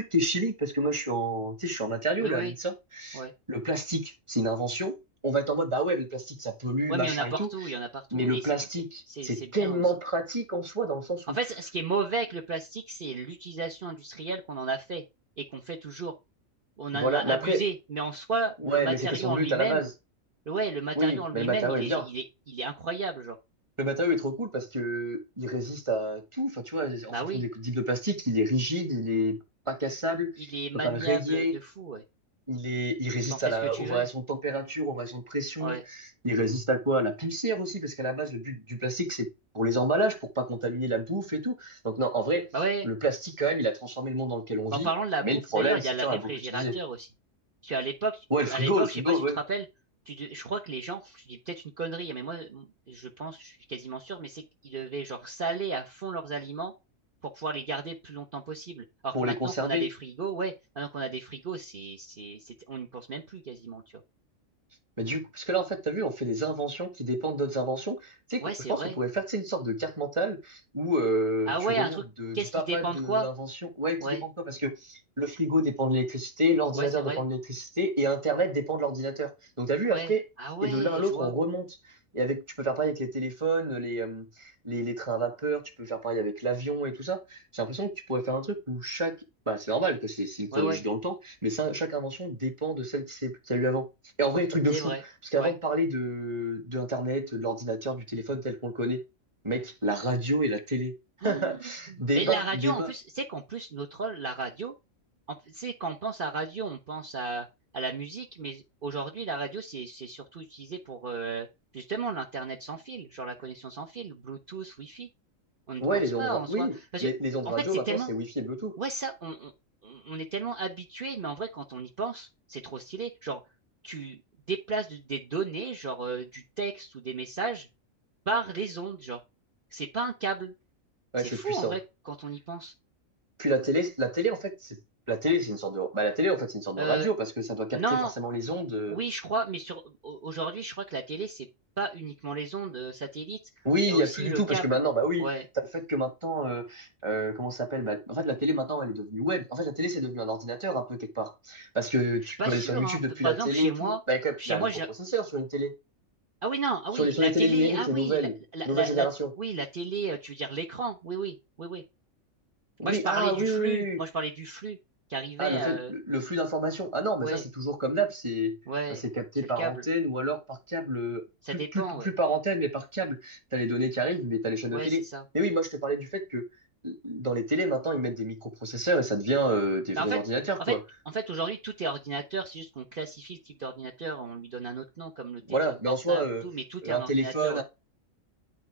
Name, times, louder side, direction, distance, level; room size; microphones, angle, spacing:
voice 1, 0.0-3.2 3.5-5.0 5.2-7.7 8.1-11.4 16.9-17.6 18.6-19.9 20.9-22.0 23.8-29.4 29.7-30.5 30.8-31.5 32.5-39.3 39.5-42.5 42.8-44.9 45.2-46.2 46.5-46.8 48.3-49.4 59.1-59.9 65.0-79.3 79.6-80.2 80.6-81.8 82.1-89.2 89.5-93.9 94.2-94.9 95.2-99.0 99.4-100.9 101.2-102.9 115.8-118.7 131.1-131.7 133.4-134.8 135.1-137.8 138.2-139.0 143.6-145.3 145.6-154.7 155.0-155.7 156.9-158.4 158.6-159.3 162.8-164.0 165.4-168.6 168.9-171.2 171.5-175.0 175.3-176.4 176.8-180.8 185.5-186.5 186.8-187.6, right 1 dB, 20° right, 1.7 m, -29 dB
voice 2, 2.2-2.5 3.1-3.3 6.9-8.5 9.1-9.8 11.3-15.0 15.4-16.1 16.8-19.9 20.5-23.4 27.1-27.4 30.4-32.0 33.3-34.1 35.6-35.8 42.5-42.9 44.7-47.1 47.6-49.6 50.1-56.7 57.3-63.8 68.4-69.0 71.5-72.0 72.3-73.3 74.0-74.2 76.7-77.2 79.9-80.1 80.4-81.3 90.5-90.8 94.7-95.0 95.4-95.5 101.2-101.6 101.9-104.7 105.3-107.5 107.7-111.5 111.7-115.1 115.7-116.7 116.9-117.1 117.4-118.1 118.8-119.5 119.8-123.4 123.8-124.2 124.5-127.7 128.3-129.2 129.7-130.5 131.2-131.8 132.1-132.7 136.8-137.1 137.7-138.1 138.6-141.5 141.8-143.4 143.9-144.8 145.2-145.4 152.4-154.0 154.4-154.9 156.4-158.3 158.5-159.1 159.4-161.8 162.8-164.8 165.1-165.9 167.2-167.4 168.7-169.0 169.6-169.8 171.4-172.1 174.7-175.2 180.0-180.2 180.6-180.8 181.1-185.7 186.1-187.6, right 4 dB, 40° right, 1.3 m, -33 dB
11.0 x 4.1 x 4.8 m
omnidirectional pair, 1.4 m